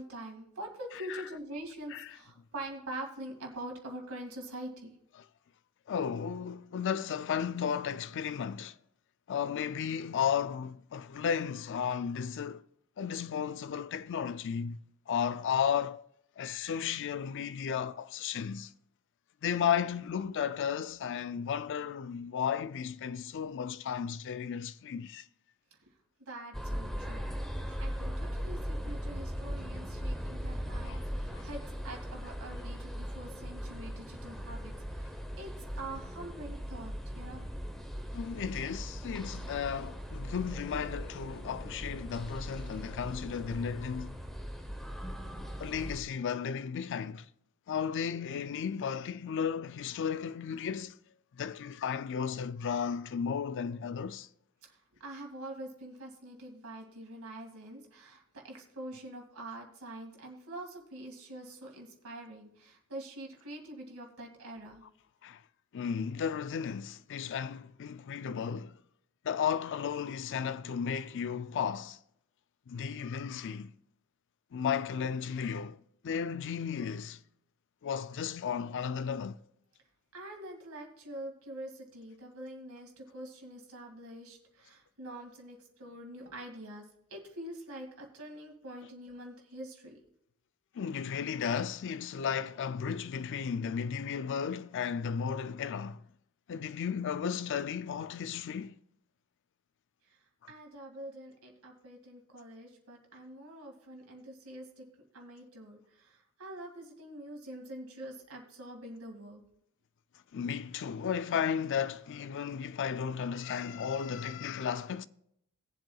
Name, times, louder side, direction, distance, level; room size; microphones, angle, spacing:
voice 1, 0.0-4.9 26.2-37.5 54.6-64.8 80.1-86.9 87.1-90.0 100.1-100.2 100.5-104.9 105.1-109.4, right 1 dB, 70° right, 2.2 m, -45 dB
voice 2, 5.9-8.8 9.3-12.6 13.0-14.8 15.1-16.0 16.4-18.7 19.4-25.3 30.8-31.0 31.3-31.4 38.1-44.2 45.6-47.3 47.7-51.0 51.3-54.3 65.2-65.4 65.7-68.8 69.2-72.0 72.7-73.7 74.5-77.2 77.8-79.4 90.7-96.1 96.5-98.8 110.3-115.1, left 7 dB, 55° left, 0.4 m, -34 dB
sound 1, 26.5-46.0, equal, ahead, 0.9 m, -39 dB
20.0 x 7.5 x 2.3 m
head